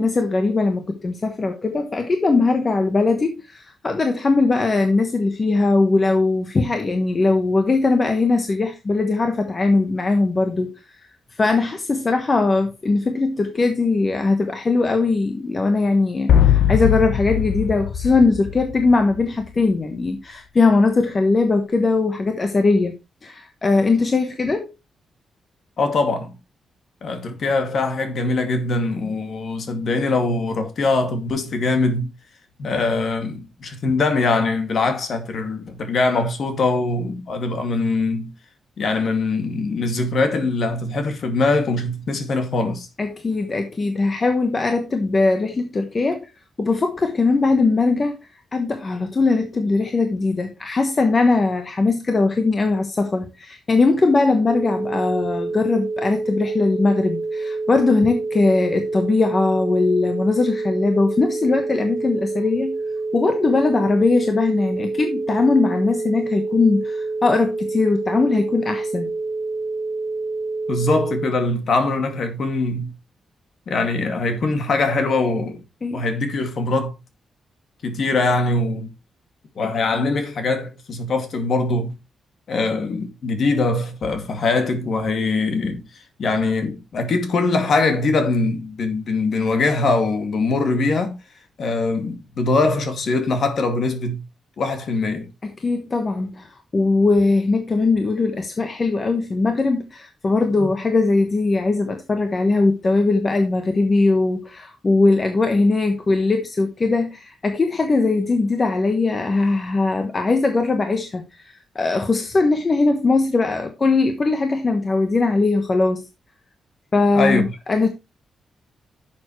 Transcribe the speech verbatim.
الناس الغريبة لمّا كنت مسافرة وكده، فأكيد لمّا هارجع لبلدي هاقدر أتحمّل بقى الناس اللي فيها، ولو في ح يعني لو واجهت أنا بقى هنا سياح في بلدي هاعرف أتعامل معاهم برضه، فأنا حاسة الصراحة إن فكرة تركيا دي هتبقى حلوة أوي لو أنا يعني عايزة أجرّب حاجات جديدة، وخصوصًا إن تركيا بتجمع ما بين حاجتين، يعني فيها مناظر خلابة وكده وحاجات أثرية، آآ أنت شايف كده؟ اه طبعا. آه، تركيا فيها حاجات جميلة جدا، وصدقيني لو رحتيها هتتبسطي جامد. آه، مش هتندمي، يعني بالعكس هتر- هترجعي مبسوطة، وهتبقى من يعني من من الذكريات اللي هتتحفر في دماغك ومش هتتنسي تاني خالص. أكيد، أكيد، هاحاول بقى أرتّب رحلة تركيا، وبافكّر كمان بعد أمّا أرجع أبدأ على طول أرتّب لرحلة جديدة، حاسة إن أنا الحماس كده واخدني أوي على السفر، يعني ممكن بقى لمّا أرجع أبقى أجرّب أرتّب رحلة للمغرب، برضه هناك الطبيعة والمناظر الخلابة، وفي نفس الوقت الأماكن الأثرية، وبرضه بلد عربية شبهنا، يعني أكيد التعامل مع الناس هناك هيكون أقرب كتير والتعامل هيكون أحسن. بالظبط كده، التعامل هناك هيكون يعني هيكون حاجة حلوة و- إيه؟ وهيديكي خبرات كتيرة يعني، و- وهيعلمك حاجات في ثقافتك برضو، آم، جديدة في في حياتك، وهي يعني أكيد كل حاجة جديدة بن بن بن بنواجهها وبنمر بيها، آم، بتغير في شخصيتنا حتى لو بنسبة واحد في المية. أكيد طبعًا، وهناك كمان بيقولوا الأسواق حلوة أوي في المغرب، فبرضه حاجة زي دي عايزة أبقى أتفرّج عليها والتوابل بقى المغربي و والأجواء هناك واللبس وكده، أكيد حاجة زي دي جديدة عليّا ه هابقى عايزة أجرّب أعيشها، آآ خصوصًا إن إحنا هنا في مصر بقى كل كل حاجة إحنا متعودين عليها خلاص، أيوه. فأنا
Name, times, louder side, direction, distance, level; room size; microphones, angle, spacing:
voice 1, 0.0-11.0 11.4-23.0 23.2-24.7 43.0-46.3 46.6-48.2 48.5-62.7 63.1-69.1 75.8-76.0 79.6-80.0 95.4-116.1 116.9-117.9, left 3 dB, 25° left, 1.1 m, -20 dB
sound 1, 16.3-19.2, left 9 dB, 65° left, 0.8 m, -19 dB
voice 2, 25.8-26.3 27.0-32.1 32.6-38.3 38.8-42.9 70.7-72.9 73.7-75.6 75.9-76.9 77.8-78.9 79.6-81.9 82.5-85.9 86.2-91.2 91.6-94.2 94.6-95.3 117.1-117.5, left 3 dB, 45° left, 2.3 m, -22 dB
sound 2, 54.5-71.3, right 3 dB, ahead, 2.1 m, -27 dB
11.5 x 7.2 x 3.2 m
wide cardioid pair, 175°, 0 cm